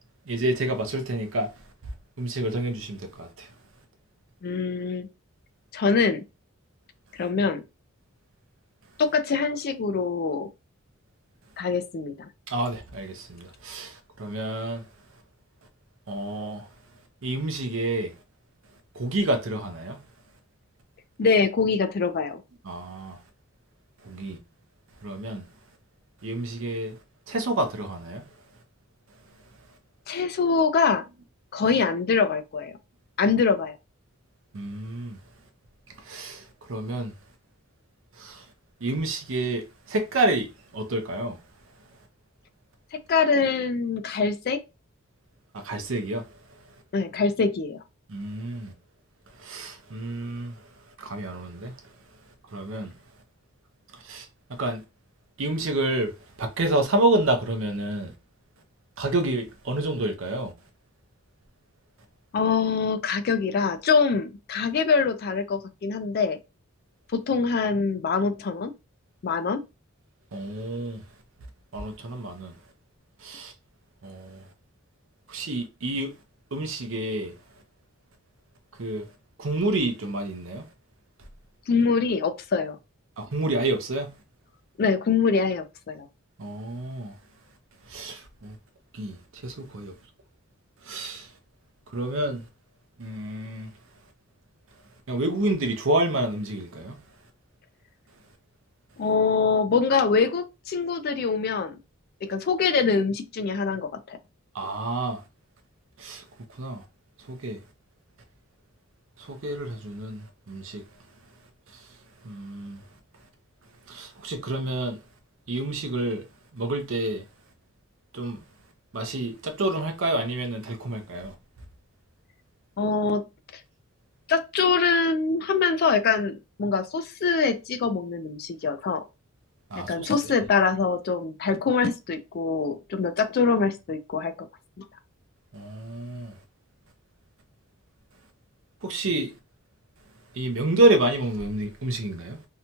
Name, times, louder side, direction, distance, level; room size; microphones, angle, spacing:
voice 1, 0.3-1.5 2.2-3.5 12.5-14.8 16.1-16.7 17.2-18.1 18.9-20.0 22.6-23.2 24.0-24.4 25.0-25.5 26.2-27.0 27.3-28.3 34.5-35.2 36.0-37.1 38.2-38.4 38.8-41.4 45.5-46.3 48.1-48.7 49.4-50.5 51.0-51.7 52.5-52.9 54.0-54.8 55.4-56.1 56.4-58.1 59.0-60.5 70.3-71.0 71.7-72.5 73.2-73.5 74.0-74.4 75.3-76.1 76.5-77.3 78.8-79.1 79.4-80.7 83.2-84.2 86.4-87.2 87.9-88.6 88.9-89.9 90.8-91.3 91.9-92.4 93.0-93.7 95.1-97.0 104.5-105.2 106.0-106.2 106.6-106.8 107.3-107.6 109.2-110.8 112.2-112.8 113.9-115.0 115.5-116.3 116.5-117.2 118.1-118.4 118.9-121.3 129.7-130.1 135.5-136.3 138.8-139.3 140.3-142.4, right 2 dB, 60° right, 0.6 m, -28 dB
voice 2, 4.4-5.1 5.7-6.2 7.2-7.6 9.0-10.5 11.6-12.3 21.2-22.4 30.1-31.0 31.5-32.8 33.2-33.8 42.9-44.6 46.9-47.8 62.3-66.4 67.1-68.7 69.2-69.6 81.7-82.8 84.8-86.1 99.0-101.8 102.2-104.2 122.8-123.3 124.3-129.0 129.8-134.5, left 5 dB, 45° left, 0.3 m, -24 dB
2.7 x 2.2 x 2.8 m
head